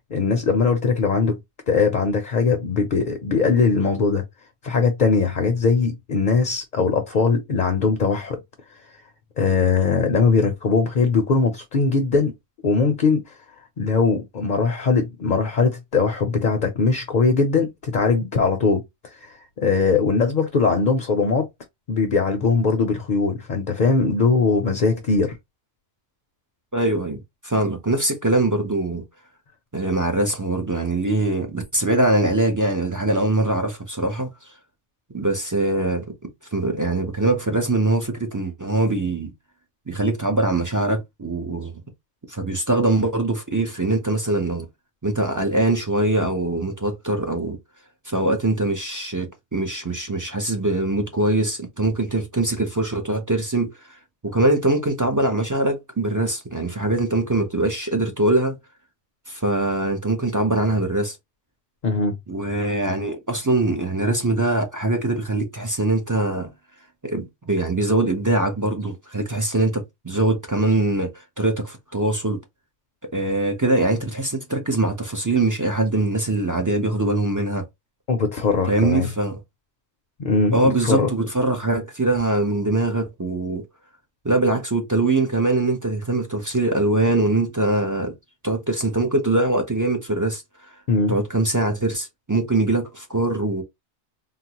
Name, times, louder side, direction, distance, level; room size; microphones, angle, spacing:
voice 1, 0.1-1.4 1.7-4.2 4.6-8.4 9.4-12.3 12.6-13.2 13.8-18.8 19.2-19.3 19.6-21.5 21.9-25.4 61.8-62.2 78.1-79.1 80.2-81.1 90.9-91.1, left 4 dB, 50° left, 0.7 m, -20 dB
voice 2, 26.7-29.0 29.7-34.3 35.1-39.3 39.9-41.7 42.3-44.7 45.0-47.6 48.1-53.7 54.2-58.6 59.3-61.2 62.3-66.5 67.0-72.4 73.1-77.6 78.7-79.4 80.5-83.6 84.2-88.1 88.4-90.4 91.1-93.6, right 2 dB, 25° right, 0.5 m, -22 dB
3.8 x 2.0 x 2.9 m
omnidirectional pair, 1.2 m